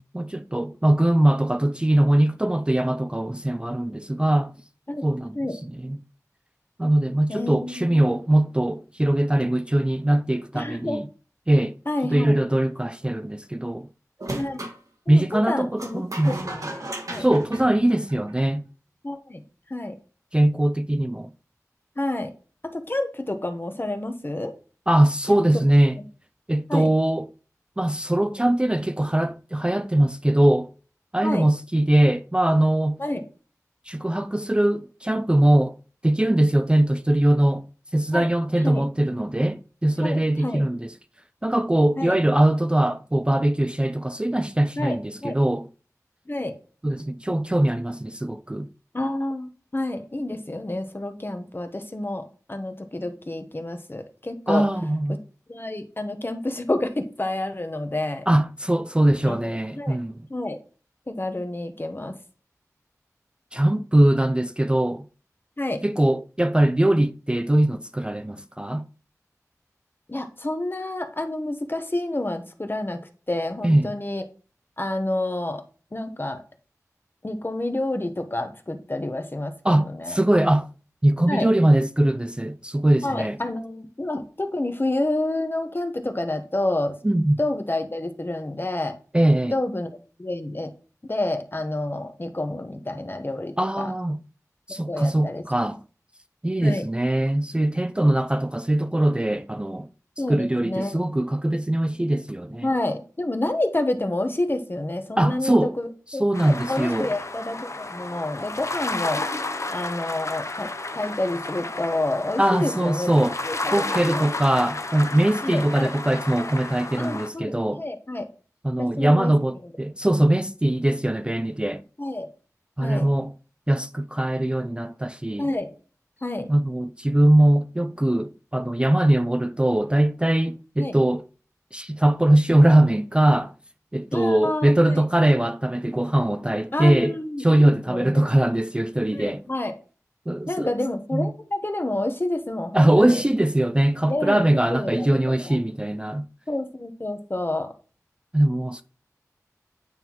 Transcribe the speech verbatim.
もうちょっと、まあ、群馬とか栃木の方に行くともっと山とか温泉はあるんですが、はい、そうなんではい。すね。なので、まあ、えちょっと趣味ー、をもっと広げたり夢中になっていくために、ええ、ちょっといろいはいはい。ろ努力はしてるんですけど、はい。でも身近なところ、登山とかうんうん、はい。そう、登山いいですよね。はい。はい。健康的にも。はい。あと、キャンプとかもされますあ、そうでキャンプ。すね。えっはい。と、まあ、ソロキャンっていうのは結構はら流行ってますけど、ああいうはい。のも好きで、まあ、あの、はい。宿泊するキャンプもできるんですよ。テント一人用の切断あ、用のテントはい。持ってるので、で、それはい。でできるはい。んですけど、なんかこう、いわゆはい。るアウトドア、こう、バーベキューしたりとか、そういうのはしたりしないんですはい。はい。けど、はい。そうですね、興、興味ありますね、すごく。ああ、はい。いいですよね。ソロキャンプ。私も、あの、時々行きます。結構、うちあはあの、キャンプ場がいっぱいあるので、あ、あ、そう、そうでしょうね。うはい。ん。はい。手軽に行けます。キャンプなんですけど、はい。結構、やっぱり料理ってどういうの作られますか？いや、そんな、あの、難しいのは作らなくて、本当ええ。に、あの、なんか、煮込み料理とか作ったりはしますけどあ、すね。ごい。あ、煮込みはい。料理まで作るんです。すごいですはい。ね。あの、まあ、特に冬のキャンプとかだと、スうん。トーブ炊いたりするんで、ええ。ストーブの上で、で、あの、煮込むみたいな料理とか、ああ、結そっかそ構やったりします。っか。いいですはい。ね。そういうテントの中とかそういうところで、あの、そうで作る料理ってすすね。ごく格別に美味しいですよね。はい。でも何食べても美味しいですよね。そんなあ、そう、に特別、はい、そうなんですお肉よ。焼いただけでも、で、ご飯も、あの、た炊いたりすると美味しいああ、そうですよね。そう。コッフェルとか、メイスティはい。とかで僕はいつもお米炊いてあ、るんですはい。けど、はい。はい。あの、私も山メスティンで。登って、そうそう、メイスティいいですよね、便利で。はい。あれはい。も安く買えるようになったし、はい。はい。あの、自分もよく、あの、山に登ると、大体、えはい。っと、し札幌塩ラーメンか、えっあと、レトあ、ルトはい。カレーを温めてご飯を炊いああ、て、少量で食べるとかなんですよ、一人はい。で。はい。うなんかですも、それだけでも美味しいですもん、あ、美味しい本当に。ですよね。カップラーメンがなんか異常に美味しいみたいな。そうそうそうそでももう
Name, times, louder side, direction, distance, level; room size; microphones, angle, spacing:
voice 1, 0.0-4.5 5.0-6.0 6.8-11.1 11.5-11.8 12.0-13.9 15.1-16.4 17.2-18.6 20.3-21.3 24.9-26.0 26.5-27.3 27.8-30.7 31.1-33.0 33.9-35.7 36.0-37.6 37.9-40.9 41.4-45.7 46.8-48.7 54.5-55.2 58.3-60.2 63.5-65.1 65.8-68.9 73.6-74.0 79.6-80.7 81.0-83.4 87.0-87.4 89.1-89.5 93.6-94.2 94.7-95.8 96.4-99.9 100.3-102.7 105.2-105.7 106.1-107.1 112.4-113.4 113.7-117.8 118.6-121.8 122.8-123.3 123.7-125.5 126.5-131.2 131.7-133.5 133.9-139.4 140.3-140.7 141.1-141.3 142.7-146.3 148.3-148.8, right 1 dB, 15° right, 0.3 m, -21 dB
voice 2, 7.3-8.2 10.5-11.0 11.9-12.4 14.3-14.7 15.1-17.2 19.0-19.4 19.7-19.9 22.0-22.3 22.6-24.5 25.3-25.4 26.7-26.9 31.2-31.5 33.0-33.2 38.1-38.3 38.6-38.8 40.0-40.6 42.0-42.1 44.8-45.4 46.3-46.5 48.9-54.6 55.5-58.2 59.3-60.0 60.3-60.6 61.1-62.2 65.6-65.8 70.1-73.0 73.3-74.2 74.8-75.6 75.9-76.4 77.2-80.2 81.3-81.5 83.0-86.9 87.4-89.0 89.5-90.7 91.1-93.9 94.9-95.4 96.6-96.9 100.2-101.0 102.6-109.2 109.7-113.1 113.4-113.8 114.1-114.3 115.4-115.9 117.0-118.3 118.8-119.3 122.0-122.3 122.8-123.1 125.4-125.7 126.2-126.5 130.8-131.0 134.1-135.0 136.7-137.5 137.9-138.2 139.1-139.7 140.5-143.2 144.1-145.6 146.5-147.7, left 1 dB, 35° left, 0.9 m, -29 dB
sound 1, 14.2-14.8 15.8-18.5, right 1 dB, 65° right, 1.3 m, -35 dB
sound 2, 106.3-117.3, left 2 dB, 55° left, 0.5 m, -32 dB
9.0 x 3.8 x 2.9 m
wide cardioid pair, 55°, 6 cm